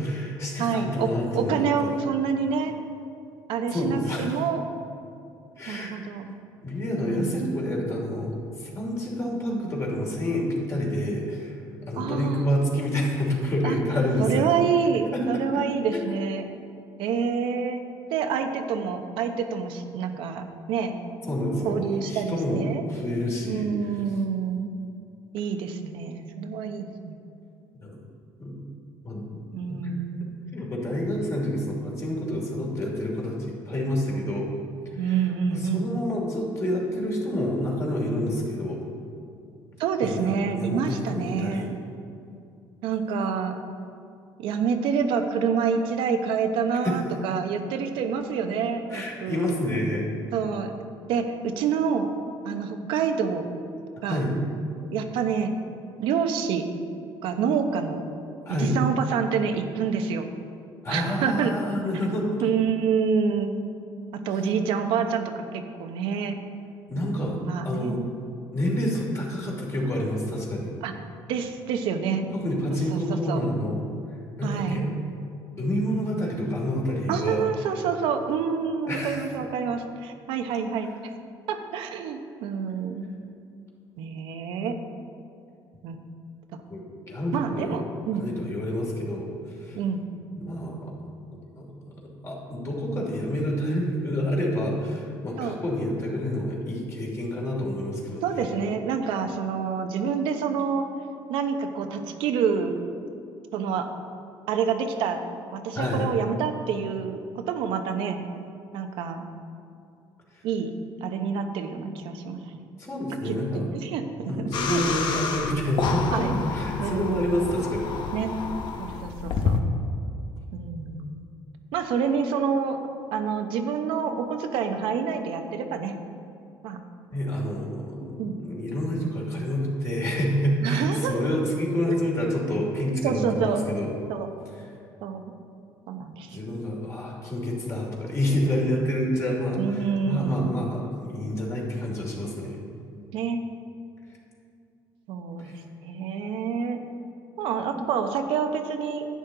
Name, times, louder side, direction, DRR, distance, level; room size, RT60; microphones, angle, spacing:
voice 1, 0.0-1.9 3.7-4.4 5.6-5.9 6.6-11.6 11.9-14.5 15.1-15.4 15.9-16.0 21.3-22.6 22.9-23.7 27.8-28.0 28.4-28.6 29.0-29.4 29.7-29.8 30.5-34.5 34.9-35.2 35.5-38.8 40.0-41.7 46.8-47.0 48.9-50.1 54.0-54.3 58.5-58.8 60.8-62.4 66.9-67.4 67.6-68.0 68.5-70.7 72.3-73.8 74.4-74.9 75.6-77.4 78.9-79.2 86.7-87.8 88.2-89.8 90.4-90.9 91.3-91.7 92.2-98.4 105.7-106.1 110.3-110.4 112.8-113.7 114.2-116.2 116.5-117.9 127.1-133.9 136.3-142.6 145.4-145.6, equal, 35° left, -2 dB, 2.8 m, -28 dB
voice 2, 0.6-2.7 3.5-4.6 5.7-6.3 7.1-7.5 9.3-9.7 12.0-12.4 13.6-13.8 14.2-16.4 17.0-17.8 18.1-21.0 21.6-22.8 23.4-24.7 25.3-27.2 29.5-30.4 35.0-35.9 39.8-41.7 42.8-43.6 44.4-49.5 50.3-50.7 51.1-52.1 52.4-53.5 54.0-54.2 54.9-55.5 56.0-56.6 57.2-58.1 58.6-60.3 60.9-61.5 62.4-63.6 64.1-66.4 67.0-68.1 70.8-70.9 71.3-72.3 72.9-73.0 73.3-73.4 74.4-74.8 77.1-81.1 81.5-83.2 84.0-84.8 85.8-86.0 87.3-88.2 89.7-90.0 95.4-95.5 98.2-100.9 101.3-102.8 103.5-103.9 104.5-105.2 105.5-108.2 108.7-109.2 110.4-110.7 111.0-112.4 113.2-114.0 114.7-114.8 116.1-116.3 116.8-117.4 118.1-118.4 118.8-119.6 120.5-121.2 121.7-122.8 123.1-126.0 126.6-126.8 128.0-128.3 130.6-131.2 132.1-132.2 133.0-133.7 134.1-134.3 135.0-135.4 135.9-136.4 139.6-140.5 143.1-143.4 145.1-145.5 145.8-146.8 147.4-149.1, right 6 dB, 80° right, 6 dB, 0.9 m, -27 dB
sound 1, 114.5-119.6, left 5 dB, 65° left, 1.0 m, -29 dB
11.5 x 9.4 x 3.9 m, 2.4 s
cardioid pair, 105°, 9 cm